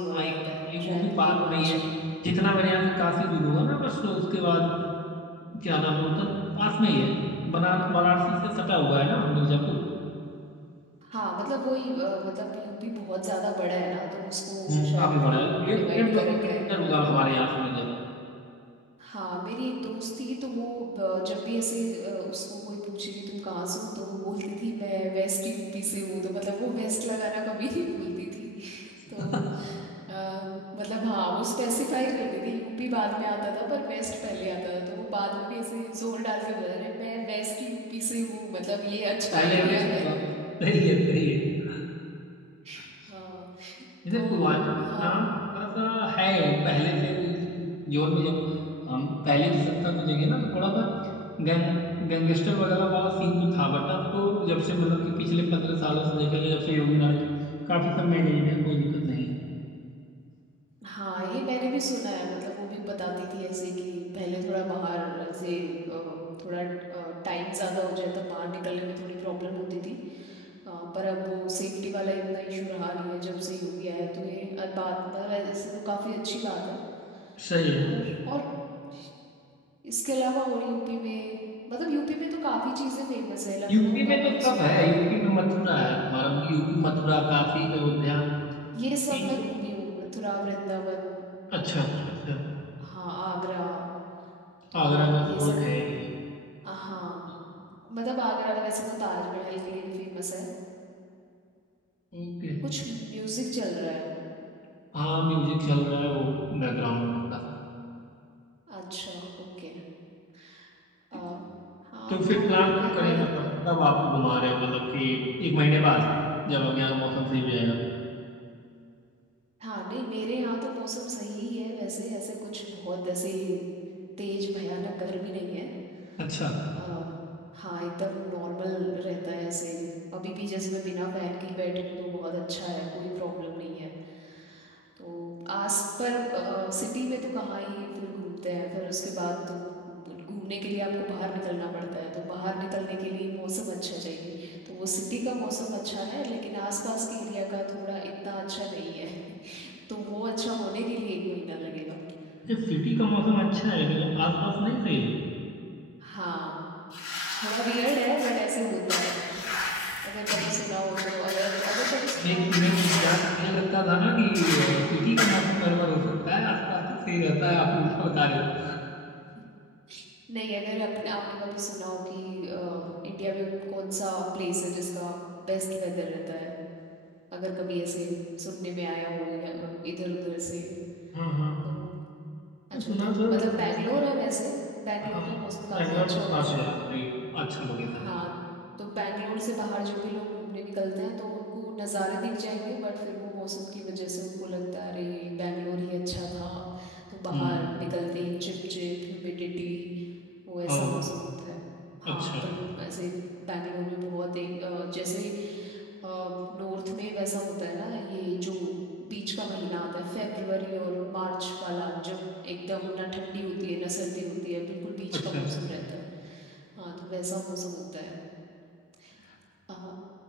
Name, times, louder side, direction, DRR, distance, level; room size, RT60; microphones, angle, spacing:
voice 1, 0.0-1.9 11.1-16.6 19.0-29.8 30.1-30.5 30.7-40.0 42.6-43.8 44.1-45.2 60.8-76.8 77.1-77.3 77.7-78.5 78.9-79.1 79.8-81.4 81.7-85.0 88.7-92.0 92.8-93.9 94.7-95.6 96.6-97.2 97.8-100.5 102.6-104.1 108.7-109.8 110.3-110.7 111.1-111.4 111.9-112.5 112.8-113.2 119.6-123.7 124.2-125.7 126.0-126.2 126.7-127.1 127.5-149.2 149.4-152.0 156.0-156.6 157.4-159.3 160.0-163.2 169.9-170.0 170.3-176.6 177.3-180.8 181.6-181.9 182.7-184.5 184.8-186.6 187.8-188.3 188.8-200.1 200.5-201.6 202.0-203.1 203.4-208.7 209.0-218.2 219.0-219.2 219.7-219.9, right 1 dB, 30° right, -1 dB, 3.1 m, -32 dB
voice 2, 0.7-1.8 2.2-4.7 5.5-7.1 7.5-9.8 14.7-17.9 29.2-29.5 39.3-40.2 40.6-41.9 42.7-42.9 44.0-44.6 44.9-45.3 45.5-48.6 48.8-50.9 51.4-57.2 57.7-59.4 77.4-77.9 83.7-88.2 89.1-89.3 91.5-91.9 92.3-92.4 94.7-96.1 102.1-102.6 104.9-107.4 111.2-111.3 112.1-116.1 116.5-117.8 126.2-126.6 152.4-155.1 162.2-168.8 181.1-181.6 182.7-183.7 185.1-185.3 185.7-188.1 197.3-197.6 200.7-200.9 202.0-202.4 215.1-215.5, left 1 dB, 40° left, -1 dB, 2.6 m, -25 dB
sound 1, 156.9-158.3 158.9-160.4 160.9-161.0 161.3-162.1 162.5-163.2 164.3-164.7 165.2-165.3, left 3 dB, 80° left, 4.1 m, -30 dB
22.0 x 17.5 x 7.3 m, 2.4 s
head